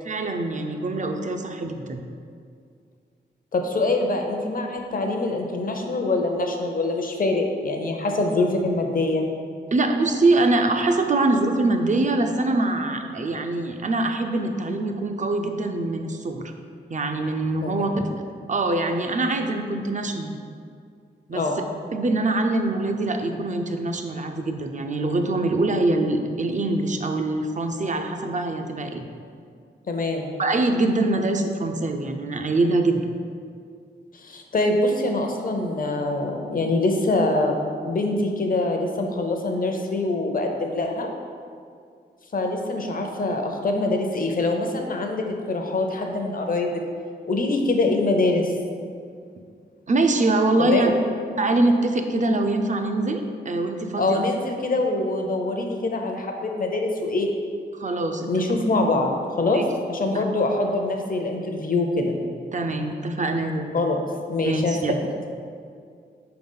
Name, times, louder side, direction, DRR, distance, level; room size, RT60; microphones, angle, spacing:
voice 1, 0.0-2.0 9.7-16.5 16.9-17.9 18.5-20.3 21.3-21.5 21.9-29.1 30.4-33.0 49.9-50.9 51.4-54.2 57.8-58.4 59.5-59.6 60.1-60.3 62.5-63.8 64.4-64.9, right 2 dB, 40° right, 5 dB, 0.5 m, -23 dB
voice 2, 3.5-9.3 17.6-18.0 21.3-21.6 29.9-30.3 34.1-37.6 37.8-41.1 42.3-46.8 47.2-48.5 50.6-50.9 54.0-57.3 58.2-59.1 59.4-59.6 59.9-62.2 63.7-64.0 64.3-65.0, left 2 dB, 50° left, 3 dB, 0.7 m, -24 dB
4.6 x 3.9 x 5.4 m, 2.3 s
wide cardioid pair, 95°, 19 cm